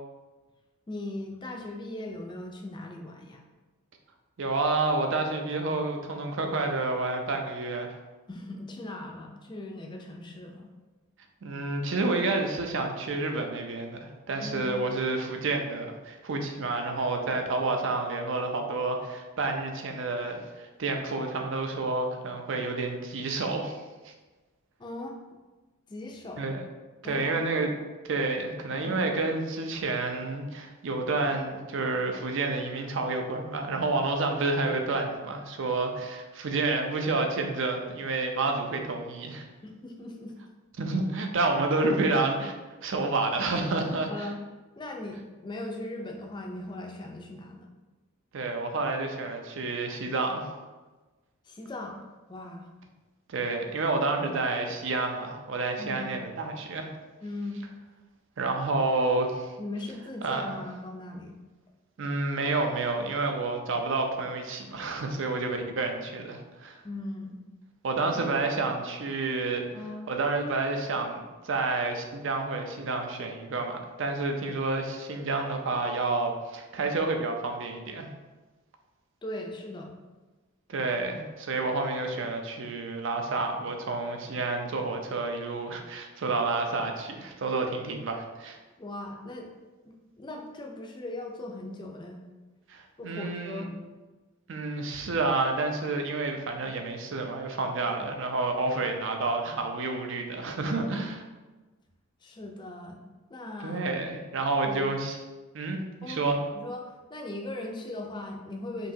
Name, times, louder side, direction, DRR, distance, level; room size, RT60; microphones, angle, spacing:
voice 1, 0.9-3.4 8.3-10.7 14.4-14.8 24.8-25.2 25.9-26.5 27.0-27.5 28.8-29.0 39.6-40.3 44.1-44.4 44.8-47.7 51.5-52.0 52.3-52.7 55.8-56.2 57.2-57.6 59.6-61.3 66.8-67.4 68.1-68.6 69.7-70.1 79.2-79.9 88.8-89.5 89.8-92.2 93.0-93.8 102.2-103.0 103.3-103.8 104.6-104.8 106.0-106.3 106.5-108.9, left 2 dB, 20° left, 1 dB, 0.4 m, -39 dB
voice 2, 4.4-7.9 11.4-23.8 24.0-24.1 26.4-26.6 27.0-27.7 28.1-39.5 40.8-42.5 42.8-44.3 48.3-50.4 53.3-56.9 58.4-59.5 60.2-60.5 62.0-66.8 67.8-69.6 70.1-78.1 80.7-88.6 92.7-93.6 94.5-101.2 103.6-105.2 105.5-106.4, right 3 dB, 60° right, 4 dB, 0.5 m, -29 dB
5.3 x 2.8 x 2.7 m, 1.2 s
head